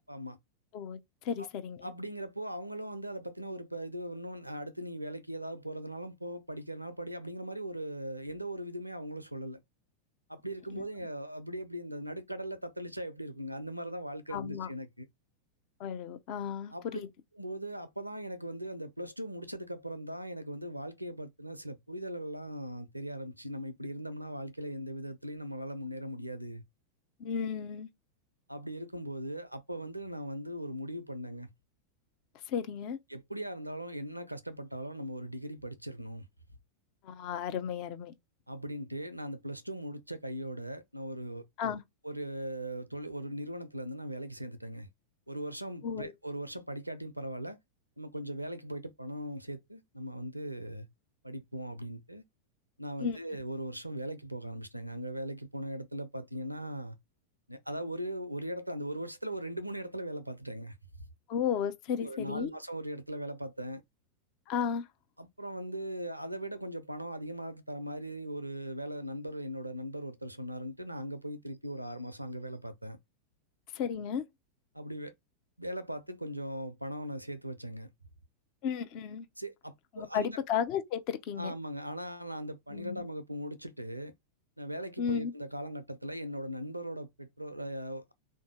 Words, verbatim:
ஆமா. ஓ! சரி, அப் சரிங்க. அப்படிங்கிறப்போ அவங்களும் வந்து அத பத்தின ஒரு இப்ப இது இன்னும் அடுத்து நீ வேலைக்கு ஏதாவது போறதுனாலும் போ, படிக்கிறனாலும் படி அப்படிங்கிற மாரி ஒரு எந்த ஒரு இதுவுமே அவங்களும் சொல்லல. அப்படி இருக்கும்போது அப்படி எப்படி இந்த நடுக்கடல்ல தத்தளிச்சா எப்படி இருக்குங்க? அந்த மாரி தான் வாழ்க்கை ஆமா. இருந்துச்சு எனக்கு. ஒரு ஆ அப்படி புரியுது. இருக்கும்போது அப்பதான் எனக்கு வந்து அந்த பிளஸ் டூ முடிச்சதுக்கு அப்புறம் தான் எனக்கு வந்து வாழ்க்கைய பத்தின சில புரிதல்கள்லாம் தெரிய ஆரம்பிச்சுச்சு. நம்ம இப்படி இருந்தோம்னா வாழ்க்கையில எந்த விதத்திலயும் நம்மளால முன்னேற முடியாது. ம். அப்படி இருக்கும்போது, அப்ப வந்து நான் வந்து ஒரு முடிவு பண்ணேங்க. சரிங்க. எப்படியா இருந்தாலும், என்ன கஷ்டப்பட்டாலும் நம்ம ஒரு டிகிரி படிச்சிரணும். ஆ அருமை, அருமை. அப்படின்ட்டு நான் அந்த பிளஸ் டூ முடிச்ச கையோட, நான் ஒரு ஆ. ஒரு தொழி ஒரு நிறுவனத்துல வந்து நான் வேலைக்கு சேர்ந்துட்டேங்க. ஒரு வருஷம் ஓ! பிரே ஒரு வருஷம் படிக்காட்டியும் பரவால்ல. நம்ம கொஞ்சம் வேலைக்கு போயிட்டு பணம் சேர்த்து, நம்ம வந்து படிப்போம் அப்படின்ட்டு, நான் வந்து ம். ஒரு வருஷம் வேலைக்கு போக ஆரம்பிச்சுட்டேங்க. அங்க வேலைக்கு போன இடத்துல பார்த்தீங்கன்னா, நெ அதாவது ஒரு ஒரு இடத்துல அந்த ஒரு வருஷத்துல ஒரு ரெண்டு, மூணு இடத்துல வேலை பார்த்துட்டேங்க. ஓ! சரி, ஒரு சரி. நாலு மாசம் ஒரு இடத்துல வேலை பார்த்தேன். ஆ. அப்புறம் வந்து அத விட கொஞ்சம் பணம் அதிகமா தர மாரி ஒரு வேலை நண்பர் என்னோட நண்பர் ஒருத்தர் சொன்னாருன்ட்டு, நான் அங்க போய் திருப்பி ஒரு ஆறு மாசம் அங்க வேலை பார்த்தேன். சரிங்க. அப்படி வே வேலை பார்த்து கொஞ்சம் பணம் நான் சேர்த்து வச்சேங்க. ம், ம். சே அப்போ உங்க அந்த படிப்புக்காக சேர்த்திருக்கீங்க. ஆமாங்க. ஆனா நான் அந்த ம். பன்னிரண்டாம் வகுப்பு முடிச்சுட்டு, நான் வேலைக்கு ம். போயிருந்த காலகட்டத்தில என்னோட நண்பரோட பெற்றோர் அ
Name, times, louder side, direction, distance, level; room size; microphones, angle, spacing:
voice 1, 0.7-1.9 10.7-10.9 14.3-14.7 15.8-17.1 27.2-27.9 32.5-33.0 37.0-38.2 41.6-41.8 45.8-46.1 53.0-53.2 61.3-62.5 64.5-64.9 73.7-74.2 78.6-79.3 80.0-81.5 82.7-83.1 85.0-85.3, left 7 dB, 45° left, 0.7 m, -34 dB
voice 2, 1.8-9.6 10.3-15.1 16.7-17.0 17.3-26.6 28.5-31.5 33.1-36.2 38.5-41.4 42.0-44.9 45.3-47.6 48.0-50.9 51.2-52.2 52.8-57.0 57.5-60.8 62.0-63.8 65.2-73.0 74.7-75.1 75.6-77.9 79.4-80.4 81.3-84.1 84.6-88.1, equal, 90° right, 0.5 m, -39 dB
3.7 x 2.6 x 3.7 m
figure-of-eight pair, 90°, 0 cm